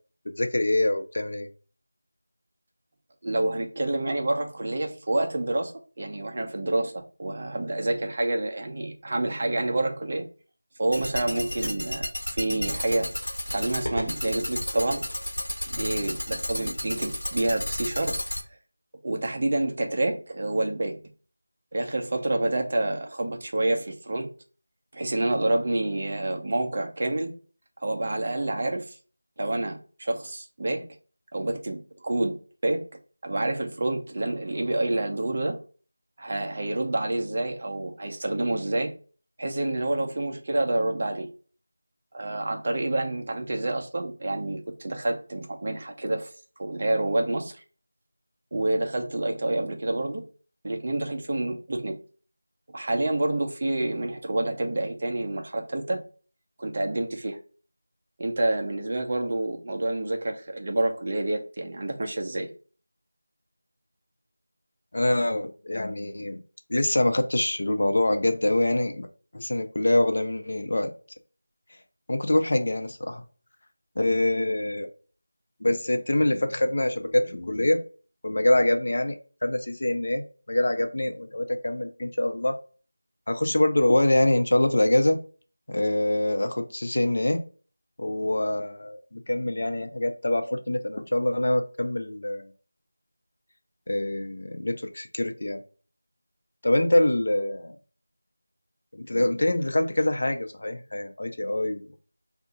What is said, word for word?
بتذاكر ايه او بتعمل ايه؟ لو هنتكلم يعني بره الكلية في وقت الدراسة، يعني واحنا في الدراسة وهبدأ أذاكر حاجة، يعني هعمل حاجة يعني بره الكلية. فهو مثلا ممكن آه، في حاجة تعليمها اسمها دوت نت طبعا. دي بستخدم بنكتب بيها بسي شارب، وتحديدا كتراك هو الباك. في آخر فترة بدأت أخبط شوية في الفرونت، بحيث إن أنا أقدر أبني آه، موقع كامل، أو أبقى على الأقل عارف لو أنا شخص باك أو بكتب كود باك، أبقى عارف الفرونت اللي الاي بي اي اللي هديهوله ده ه- هيرد عليه إزاي أو هيستخدمه إزاي، بحيث إن هو لو في مشكلة أقدر أرد عليه. آه عن طريق بقى إن اتعلمت إزاي أصلا، يعني كنت دخلت منحة كده في اللي هي رواد مصر، ودخلت الاي تي اي قبل كده برضو. الاتنين دخلت فيهم دوت نت. وحاليا برضو في منحة رواد هتبدأ اهي تاني المرحلة التالتة، كنت قدمت فيها. انت بالنسبة لك برضو موضوع المذاكرة اللي بره الكلية ديت يعني عندك ماشية ازاي؟ انا يعني لسه ما خدتش الموضوع جد قوي، يعني حاسس ان الكليه واخده مني الوقت. ممكن تقول حاجه يعني الصراحه. أه بس الترم اللي فات خدنا شبكات في الكليه، والمجال عجبني، يعني خدنا سي سي ان ايه، مجال عجبني ونويت اكمل فيه ان شاء الله. هخش برضو رواد يعني ان شاء الله في الاجازه. أه اخد سي سي ان ايه ومكمل يعني حاجات تبع فورتنت. انا ان شاء الله ناوي اكمل نتورك سكيورتي يعني. طب انت ال انت قلت لي انت دخلت كذا حاجه صحيح، اي تي اي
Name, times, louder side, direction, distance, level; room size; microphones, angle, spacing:
voice 1, 0.4-1.5 64.9-66.4 66.7-69.1 69.3-70.9 72.1-73.2 74.0-74.9 75.6-77.8 78.2-79.1 79.4-82.6 83.3-85.2 85.7-87.4 88.0-92.5 93.9-95.6 96.6-97.8 98.9-101.9, left 1 dB, 50° left, 0.4 m, -25 dB
voice 2, 3.2-10.3 10.8-12.1 12.4-13.1 13.5-15.1 15.7-18.2 19.0-21.0 21.7-24.3 24.9-27.3 27.8-29.0 29.4-30.9 31.3-32.4 32.6-32.9 33.2-35.6 36.2-38.9 39.4-41.3 42.1-46.3 46.6-47.6 48.5-50.2 50.6-52.0 52.7-56.0 56.6-57.4 58.2-62.5, right 2 dB, 30° right, 0.5 m, -28 dB
sound 1, 10.9-18.4, left 1 dB, 85° left, 0.8 m, -32 dB
2.6 x 2.4 x 3.8 m
figure-of-eight pair, 175°, 0 cm